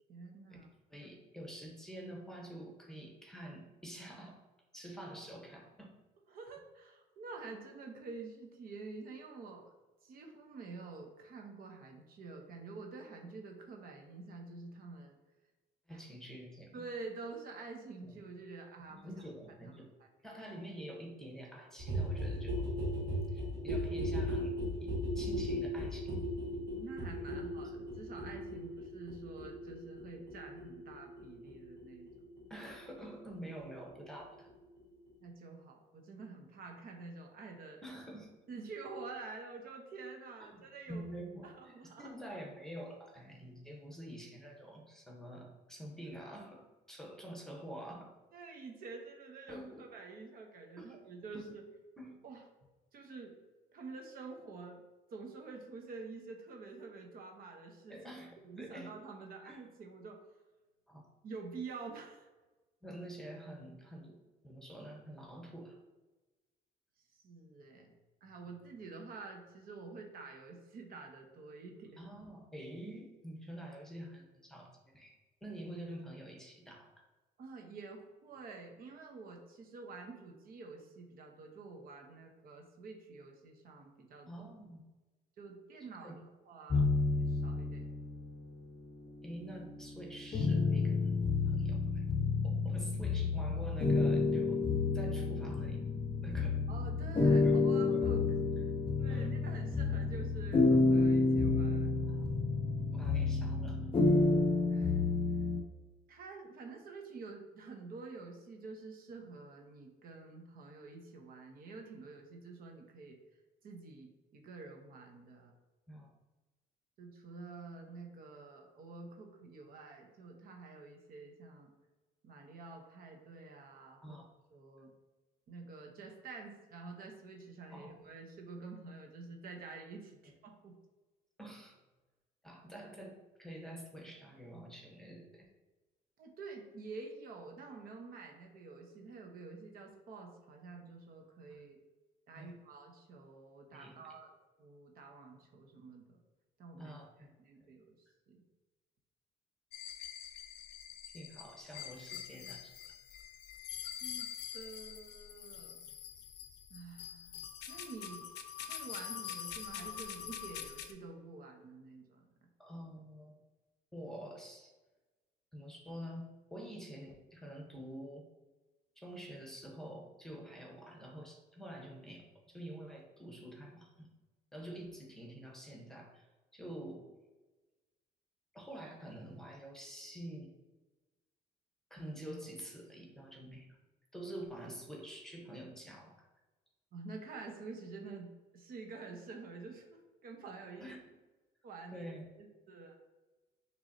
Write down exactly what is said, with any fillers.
天呐。对，所以有时间的话就可以看一下，吃饭的时候看。那还真的可以去体验一下，因为我几乎没有看过韩剧哦，感觉我对韩剧的刻板印象就是他们爱情剧这样。对，都是爱情剧，我就觉得啊，不想很久看他很久，们拍。它它里面也有一点点爱情，但我觉得就比较偏向亲情的爱情。那还蛮好的，至少爱情不是说就是会占很大比例的那种，没有没有，不大不大。那就好。我真的很怕看那种爱的死去活来的，我就天哪，真的有必没有，要吗？现在也没有了，哎，已经不是以前那种什么生病啊、车撞车祸啊。那以前真的那种刻板印象，感觉他们就是哇，就是他们的生活总是会出现一些特别特别抓马的事情，来影响到对，他们的爱情，我就好，有必要吗？那那些很很怎么说呢，很老土了。是哎，啊，我自己的话，其实我会打游戏打的多一点。哦，诶，你说打游戏很很少见诶，那你会跟朋友一起打吗？啊，也会，因为我其实玩主机游戏比较多，就我玩那个 Switch 游戏上比较多，哦，就电脑的对，话会少一点。诶，那 Switch 是可以跟朋友玩。我我 Switch 玩过那个，就在厨房那里那个。哦，对，Overcook，对，那个很适合就是和朋友一起玩。把它给烧了。唉，它反正 Switch 有很多游戏就是适合你跟朋友一起玩，也有挺多游戏就是说你可以自己一个人玩的。哦，就除了那个 Overcook 以外，就它还有一些像马里奥派对啊，或者哦，说那个 Just Dance，然后在 Switch 上也有，哦，我也试过跟朋友就是在家里一起跳舞。打在在可以在 Switch 打羽毛球那对不对？哎，对，也有，但我没有买那个游戏。它有个游戏叫 Sports，好像就说可以打羽哦，毛球、打高可以可以。尔夫、打网球什么的，但我没有啊，对，买那个游戏。挺好，消磨时间的。是的，唉，那你会玩什么游戏吗？还是说你一点游戏都不玩的那种人？嗯，我是怎么说呢？我以前可能读中学的时候就还有玩，然后后来就没有了，就因为读书太忙了，然后就一直停停到现在。就后来可能玩游戏可能只有几次而已，然后就没了，都是玩 Switch 去朋友家玩。哦，那看来 Switch 真的是一个很适合就是跟朋友一起玩的游对，戏。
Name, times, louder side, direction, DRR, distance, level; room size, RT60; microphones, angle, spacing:
voice 1, 0.1-0.7 6.3-9.7 10.0-15.2 16.7-19.1 19.6-19.8 26.7-32.3 35.2-37.8 38.5-41.0 41.4-42.1 48.3-51.6 52.2-52.4 52.9-53.4 53.7-54.8 55.1-58.0 58.4-60.2 61.2-62.3 67.2-67.9 68.2-72.0 77.4-84.3 85.4-86.2 86.4-86.9 87.2-87.9 96.7-98.2 99.0-101.9 104.7-105.1 106.1-113.2 113.6-115.5 117.0-121.7 122.2-124.2 124.5-124.9 125.5-130.8 136.2-141.8 142.3-146.2 146.6-146.9 147.4-148.0 148.3-148.4 154.0-155.8 156.7-157.4 157.7-158.3 158.7-162.3 186.9-190.9 191.6-192.1 192.4-193.0, right 4 dB, 60° right, 2 dB, 0.9 m, -48 dB
voice 2, 0.9-4.4 4.7-5.9 15.9-16.8 18.0-18.2 18.9-19.9 20.2-22.7 23.3-26.2 27.4-27.5 28.3-28.4 32.5-34.5 37.8-38.3 40.4-48.1 49.5-49.8 50.8-51.0 51.3-51.6 52.0-52.2 57.9-59.0 59.4-59.6 60.9-61.1 62.8-64.2 64.4-65.8 72.0-75.1 75.4-77.0 84.3-84.8 85.8-86.2 86.7-86.9 89.2-92.1 92.4-94.6 94.9-95.8 96.2-96.6 97.4-98.2 98.6-98.7 99.1-99.3 102.0-102.3 102.9-103.9 115.9-116.1 124.0-124.3 127.7-127.9 131.4-131.8 132.4-135.5 141.5-141.6 142.4-142.5 143.7-144.1 146.8-147.3 151.1-152.7 162.6-163.3 163.9-164.7 165.5-168.2 169.0-174.1 174.5-176.3 176.5-177.0 178.5-180.5 181.9-183.8 184.1-186.3 190.8-191.2 191.9-192.3, right 1 dB, 5° left, -1 dB, 1.0 m, -48 dB
sound 1, 21.8-33.3 33.6-33.7 33.9-34.0 34.2-34.3 34.5-34.6 34.8-34.9 35.1-35.2, equal, 80° right, 1.4 m, -37 dB
sound 2, 86.7-88.4 89.1-105.6, left 3 dB, 30° left, 0.6 m, -30 dB
sound 3, 149.7-160.9, left 10 dB, 90° left, 0.5 m, -45 dB
6.0 x 3.1 x 2.7 m, 1.2 s
cardioid pair, 110°, 17 cm